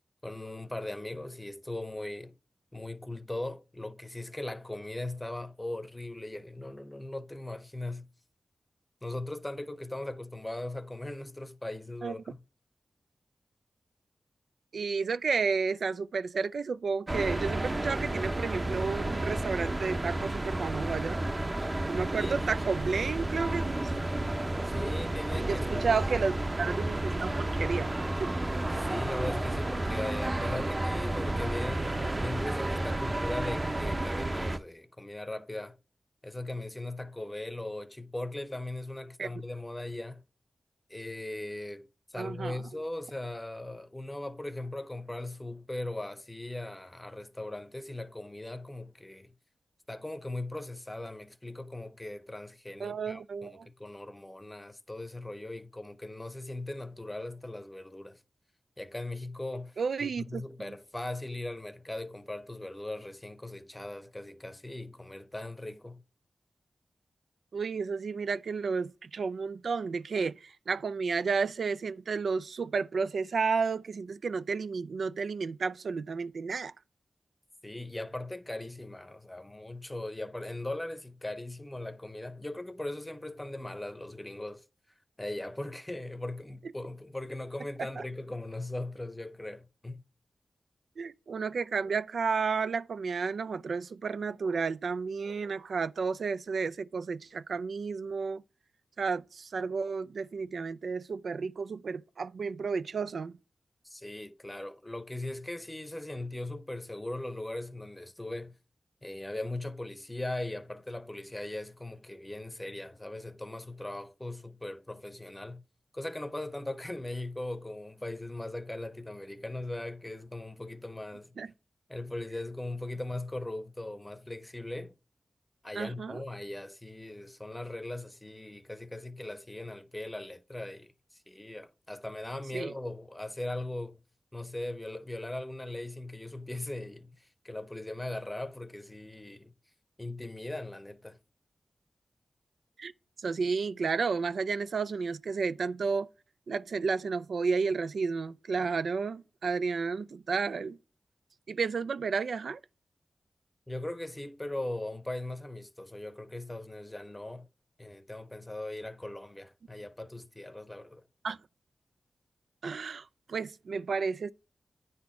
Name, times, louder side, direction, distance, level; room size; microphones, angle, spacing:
voice 1, 0.2-2.3 2.7-8.1 9.0-12.4 22.1-22.4 24.6-25.9 28.7-35.8 36.2-40.2 40.9-49.3 49.9-58.2 58.8-66.0 77.6-84.6 85.2-90.0 103.8-108.5 109.0-115.6 115.9-121.3 121.9-124.9 125.6-134.0 134.3-139.5 140.0-141.2 153.7-157.5 157.8-161.0, left 1 dB, 15° left, 0.7 m, -39 dB
voice 2, 14.7-21.2 21.9-23.7 25.4-28.3 39.2-39.3 42.2-42.6 52.8-53.7 59.8-60.4 67.5-76.7 88.0-88.1 91.0-98.4 99.0-103.4 121.4-121.5 125.8-126.2 132.5-132.7 142.8-142.9 143.2-146.1 146.5-150.8 151.5-152.6 161.2-161.4 162.6-164.3, right 5 dB, 85° right, 0.3 m, -32 dB
sound 1, 17.1-34.6, right 1 dB, 35° right, 0.7 m, -31 dB
9.4 x 4.2 x 4.4 m
wide cardioid pair, 70°, 0 cm